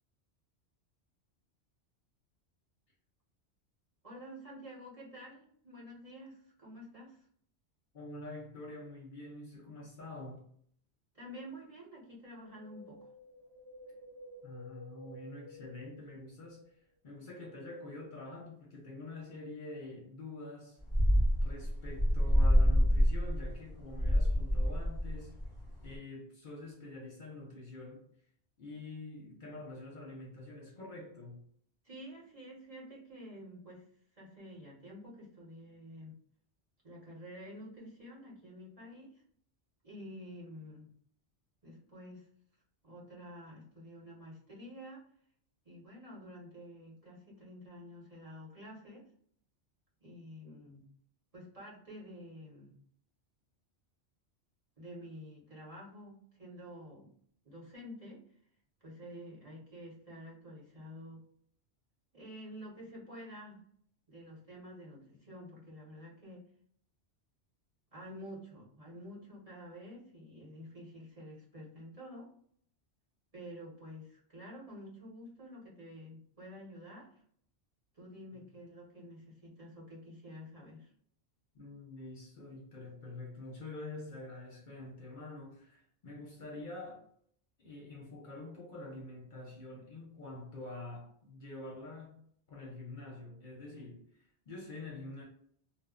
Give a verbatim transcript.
Hola Santiago, ¿qué tal? Buenos días, ¿cómo estás? Hola Victoria, muy bien. ¿Y usted cómo ha estado? También muy bien, aquí trabajando un poco. Ah, bueno, excelente. Me gustas, me gusta que te haya cogido trabajando porque tengo una serie de dudas respecto a la nutrición, ya que como me habías contado antes, eh, sos especialista en nutrición y temas relacionados a la alimentación, ¿es correcto? Sí, así es. Fíjate que pues hace ya tiempo que estudié la carrera de nutrición aquí en mi país y mm, después otra, estudié una maestría y bueno, durante casi treinta años he dado clases y mm, pues parte de, de mi trabajo siendo docente, pues hay, hay que estar actualizado en lo que se pueda de los temas de nutrición, porque la verdad que hay mucho, hay mucho cada vez y es difícil ser experta en todo, pero pues claro, con mucho gusto en lo que te pueda ayudar. Tú dime qué es lo que necesitas o qué quisieras saber. Mm, Listo, Victoria, perfecto. Muchas gracias, te agradezco de antemano. Me gustaría eh, enfocar un poco la alimentación en cuanto a llevarla con el gimnasio. Es decir, yo estoy en el gimnasio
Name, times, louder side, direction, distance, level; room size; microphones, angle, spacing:
voice 1, 4.0-7.3 11.1-13.1 31.8-33.9 34.1-36.1 36.8-39.2 39.8-40.9 41.6-42.3 42.8-45.0 45.6-49.0 50.0-50.9 51.3-52.8 54.8-57.1 57.4-58.2 58.8-61.2 62.1-63.6 64.1-66.4 67.9-72.3 73.3-77.2 77.9-80.9, equal, 35° right, 0.8 m, -49 dB
voice 2, 7.9-10.4 14.4-20.8 21.4-25.4 25.8-28.0 28.6-31.4 81.5-87.0 87.6-92.2 92.5-95.2, left 2 dB, 55° left, 0.7 m, -46 dB
Wind, 12.3-16.7 16.9-17.0, left 1 dB, 80° right, 1.0 m, -53 dB
sound 1, 20.9-25.9, equal, 20° left, 0.8 m, -26 dB
2.0 x 2.0 x 3.5 m
omnidirectional pair, 1.1 m